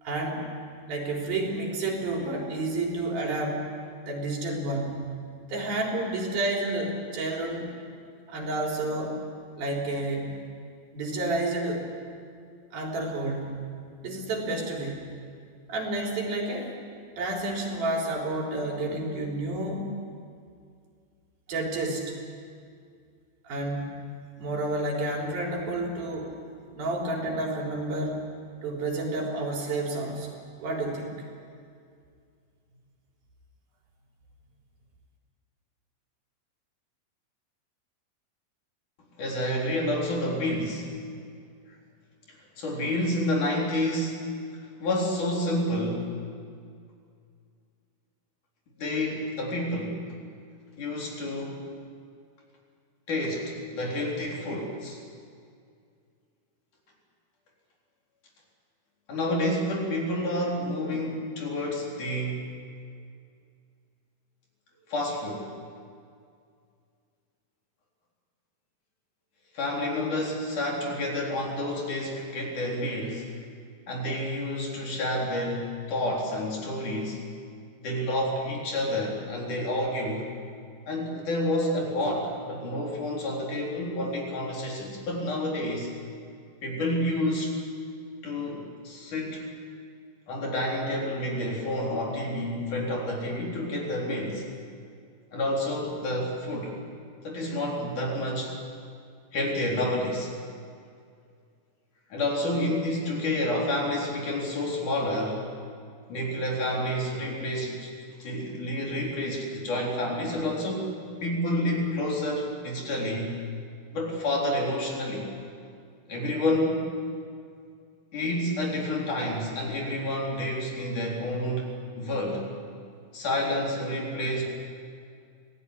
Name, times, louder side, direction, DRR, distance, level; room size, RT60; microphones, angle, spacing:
voice 1, 0.0-0.4 0.9-3.6 4.0-5.2 5.5-7.7 8.3-9.2 9.6-10.4 10.9-11.8 12.7-13.8 14.0-15.2 15.7-16.7 17.2-19.9 21.5-22.2 23.5-23.9 24.4-26.3 26.8-28.2 28.6-31.1, right 2 dB, 70° right, -1 dB, 5.5 m, -30 dB
voice 2, 39.2-40.9 42.6-44.3 44.6-46.1 48.8-50.0 50.8-51.7 53.1-55.0 59.1-62.5 64.9-65.5 69.5-73.3 73.9-77.2 77.8-80.3 80.9-85.9 86.6-87.5 88.2-89.4 90.3-94.4 95.3-96.8 97.2-98.6 99.3-100.3 102.1-105.5 106.1-107.9 108.2-110.9 111.2-113.4 113.9-115.3 116.1-116.9 118.1-122.5 123.1-124.4, left 1 dB, 55° left, -2 dB, 5.2 m, -29 dB
25.5 x 18.0 x 9.8 m, 2.3 s
omnidirectional pair, 4.4 m